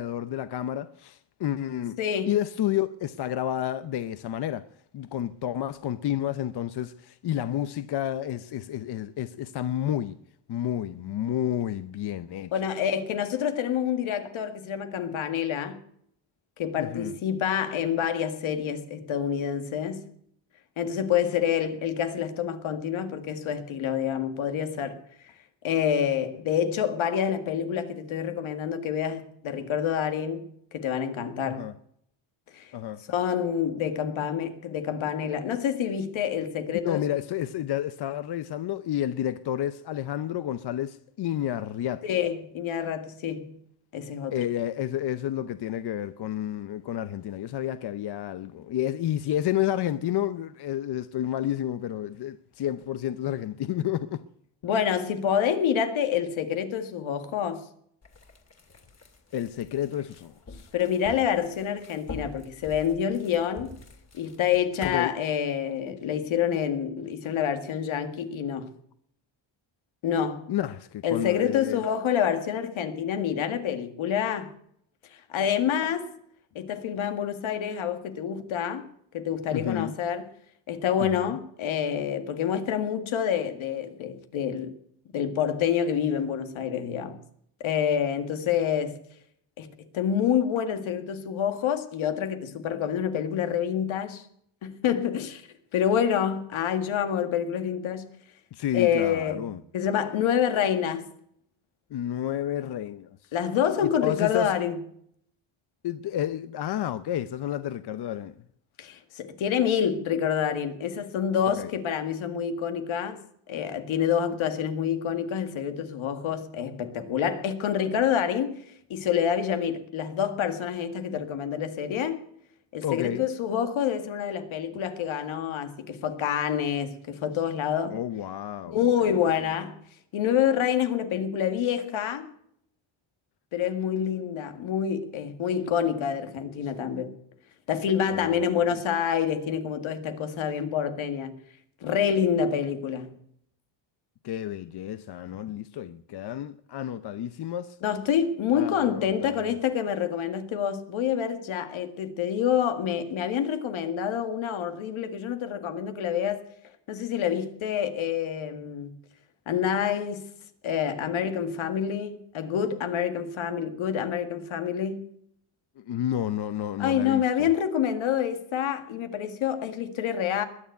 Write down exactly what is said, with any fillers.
alrededor de la cámara. Mm, sí. Y de estudio está grabada de esa manera, con tomas continuas, entonces, y la música es, es, es, es, es- está muy, muy, muy bien hecha. Bueno, es que nosotros tenemos un director que se llama Campanella, que Ujú. participa en varias series estadounidenses. Entonces puede ser él el que hace las tomas continuas porque es su estilo, digamos, podría ser. Eh, de hecho, varias de las películas que te estoy recomendando que veas de Ricardo Darín, que te van a encantar, Ajá, ajá. son de Campame- de Campanella. No sé si viste El secreto No, de mira, su... esto es, ya estaba revisando y el director es Alejandro González Iñarriatu. Sí, Iñárritu, sí, ese es otro. Eh, eso, eso es lo que tiene que ver con, con Argentina. Yo sabía que había algo. Y, es- y si ese no es argentino, eh, estoy malísimo, pero eh, cien por ciento es argentino. Bueno, si podés, mirate El secreto de sus ojos, El secreto de sus ojos. pero mirá la versión argentina porque se vendió el guión y está Ok, hecha, eh, la hicieron en, hicieron la versión yankee y no. No. no, es que El con... secreto de sus eh, ojos, la versión argentina, mirá la película. Además, está filmada en Buenos Aires, a vos que te gusta, que te gustaría ujú, conocer, está ujú. bueno eh, porque muestra mucho de, de- de- del, del porteño que vive en Buenos Aires, digamos. Eh, entonces, es- está muy buena El secreto de sus ojos y otra que te súper recomiendo, una película re vintage. Pero bueno, ay, yo amo ver películas vintage, Sí, eh, claro. que se llama Nueve Reinas. Nueve reinas. Las dos son Y con todas Ricardo estas... Darín. eh, eh, ah, ok, estas son las de Ricardo Darín. Se- Tiene mil Ricardo Darín. Esas son dos que Ok. para mí son muy icónicas. Eh, tiene dos actuaciones muy icónicas. El secreto de sus ojos es espectacular. Es con Ricardo Darín y Soledad Villamil, las dos personas estas que te recomendé la serie. El Ok. secreto de sus ojos debe ser una de las películas que ganó, así que fue a Cannes, que fue a todos lados. Oh, wow. Ok, Muy ok. buena. Y Nueve Reinas es una película vieja, pero es muy linda, muy, es muy icónica de Argentina también. Está filmada también en Oh. Buenos Aires, tiene como toda esta cosa bien porteña. Re linda película. Qué belleza, ¿no? Listo, y quedan anotadísimas No, estoy muy para contenta con pronto. esta que me recomendaste vos. Voy a ver ya, eh, te, te digo, me, me habían recomendado una horrible que yo no te recomiendo que la veas. No sé si la viste, eh, A Nice eh, American Family, A Good American Family, Good American Family. No, no, no, no Ay, la he no, me habían visto. recomendado esa y me pareció, es la historia real.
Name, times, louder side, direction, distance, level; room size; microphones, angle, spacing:
voice 1, 0.0-2.0 2.3-4.6 4.9-10.2 10.5-12.5 16.8-17.1 31.4-31.7 32.7-33.0 36.8-42.2 44.3-54.2 59.3-60.7 64.8-65.1 70.5-71.8 79.5-79.9 81.0-81.4 98.5-99.6 101.9-103.2 103.8-104.5 105.8-108.3 111.4-111.7 122.8-123.2 127.9-129.2 138.1-138.8 144.2-147.8 148.5-149.6 165.8-167.5, left 11 dB, 55° left, 0.7 m, -30 dB
voice 2, 2.0-2.3 12.5-15.8 16.6-20.1 20.8-25.0 25.6-31.6 32.5-32.7 33.1-37.0 42.0-43.5 43.9-44.4 54.6-57.6 60.7-63.7 64.1-68.7 70.0-70.5 71.0-74.5 75.3-76.1 76.6-78.8 79.1-80.3 80.7-84.7 85.1-87.2 87.6-89.0 89.6-89.7 89.9-94.2 94.6-95.4 95.7-98.1 98.7-99.5 99.7-101.1 103.3-104.8 108.8-113.2 113.5-122.2 122.7-128.0 128.6-129.8 130.1-132.3 133.5-137.1 137.7-141.3 141.8-143.2 147.8-156.4 156.9-158.9 159.5-160.3 160.6-165.1 166.8-170.4, left 8 dB, 80° left, 2.0 m, -27 dB
sound 1, 58.0-64.9, left 3 dB, 35° left, 2.5 m, -45 dB
21.5 x 7.2 x 9.3 m
cardioid pair, 120°, 47 cm